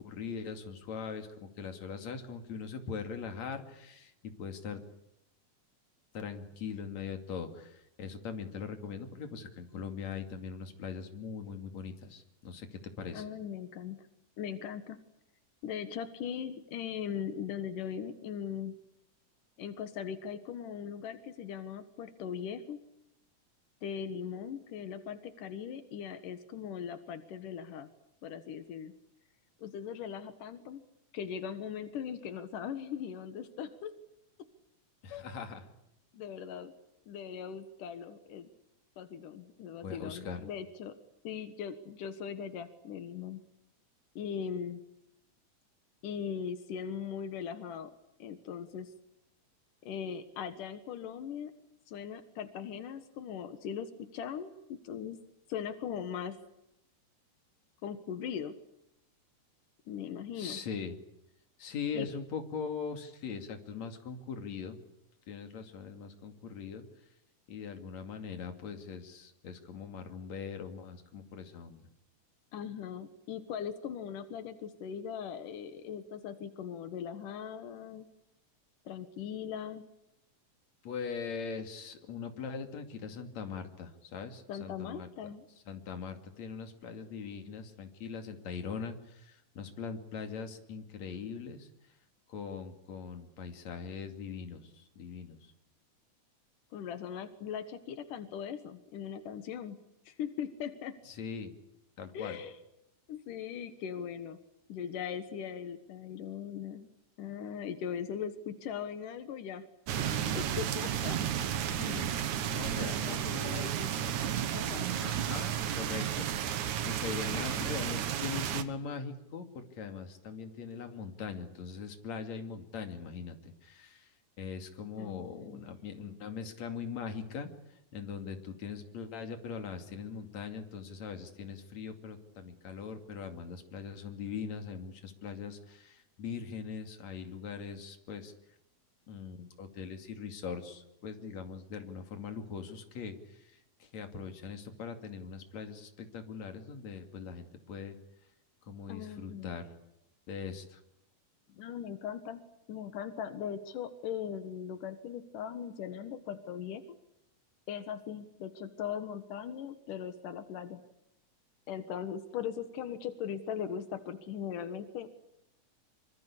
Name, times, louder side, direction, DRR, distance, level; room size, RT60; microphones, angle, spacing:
voice 1, 0.0-4.8 6.1-13.2 35.0-35.6 39.8-40.4 60.4-60.9 61.6-64.8 65.3-66.8 67.5-71.8 80.8-85.1 85.7-91.7 92.3-95.4 101.1-101.5 102.0-102.4 111.6-112.1 112.4-113.7 115.0-116.4 116.8-124.1 124.4-127.5 127.9-138.3 139.1-143.1 143.8-148.0 148.7-149.7 150.3-150.8, left 6 dB, 60° left, 6 dB, 3.7 m, -41 dB
voice 2, 13.1-14.0 14.4-15.0 15.6-18.8 19.6-22.8 23.8-27.9 28.2-28.9 29.6-30.8 31.1-33.9 35.1-35.3 36.1-36.7 37.1-38.5 39.0-40.9 41.2-43.4 44.2-44.8 46.0-47.9 48.2-48.9 49.8-51.5 51.9-55.2 55.5-56.4 57.8-58.6 59.9-60.6 61.9-62.1 72.5-78.1 78.9-79.8 84.5-85.5 96.7-99.8 100.1-101.0 102.1-102.6 103.1-104.4 104.7-106.9 107.2-109.6 110.0-111.2 112.8-114.9 125.0-125.6 148.9-149.5 151.5-152.4 152.7-156.8 157.7-160.8 161.7-165.1, left 8 dB, 90° left, 10 dB, 3.1 m, -39 dB
sound 1, 109.9-118.6, right 9 dB, 70° right, 2.8 m, -33 dB
26.0 x 25.5 x 8.5 m, 0.82 s
omnidirectional pair, 3.6 m